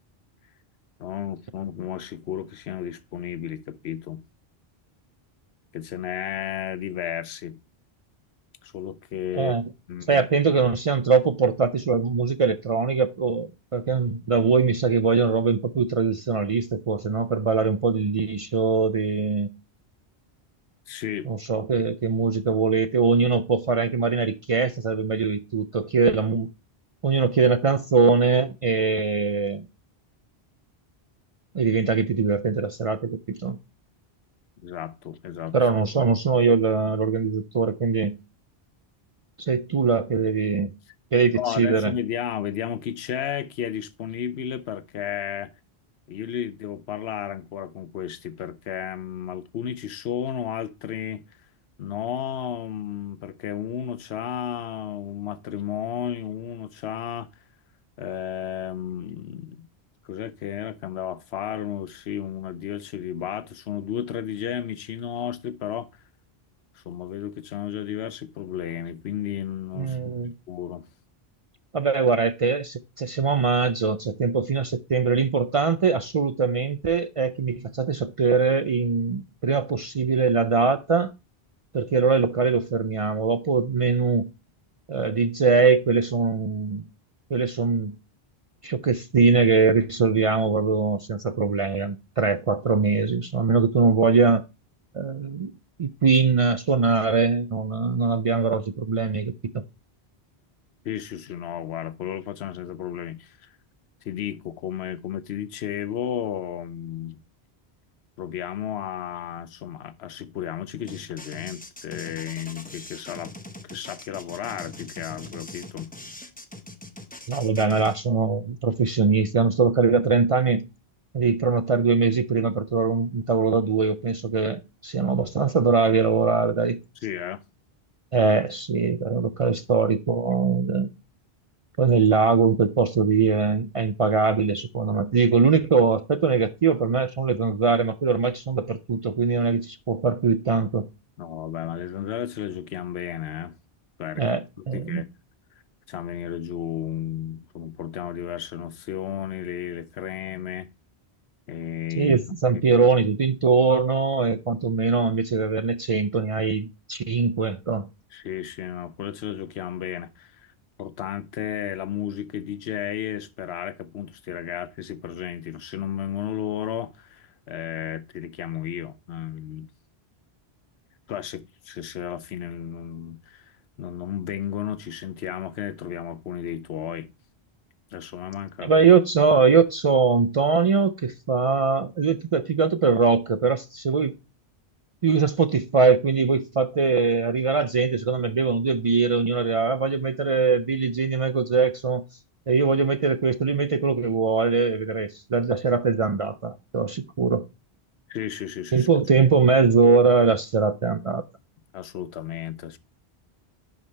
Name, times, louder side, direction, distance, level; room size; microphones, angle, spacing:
voice 1, 1.0-4.2 5.7-7.6 8.6-9.5 9.9-10.3 20.9-21.3 34.6-35.6 41.4-45.5 46.1-51.2 51.8-57.3 58.0-59.7 60.1-65.9 66.8-70.1 70.5-70.9 100.8-103.4 104.0-107.2 108.2-113.3 113.7-115.9 127.0-127.4 141.2-143.5 144.0-144.3 144.7-145.1 145.9-150.7 151.5-152.1 152.7-152.8 158.1-160.3 160.8-169.7 171.1-173.5 173.8-177.1 177.9-178.7 198.1-198.9 201.7-202.8, left 10 dB, 85° left, 0.9 m, -33 dB
voice 2, 9.3-9.6 10.1-19.5 21.3-26.5 27.0-29.7 31.5-33.6 35.5-38.2 39.4-40.7 41.1-41.9 69.8-70.3 71.7-81.1 81.7-84.3 84.9-86.8 87.3-88.0 88.6-94.4 94.9-95.5 95.8-99.6 117.3-120.7 121.1-126.8 128.1-130.9 131.8-140.9 144.2-145.0 152.0-157.9 178.6-184.1 185.0-192.0 192.5-197.5 198.7-201.2, right 5 dB, 50° right, 0.4 m, -22 dB
sound 1, 110.9-118.0, left 1 dB, 10° left, 0.7 m, -42 dB
10.5 x 5.1 x 3.2 m
omnidirectional pair, 1.1 m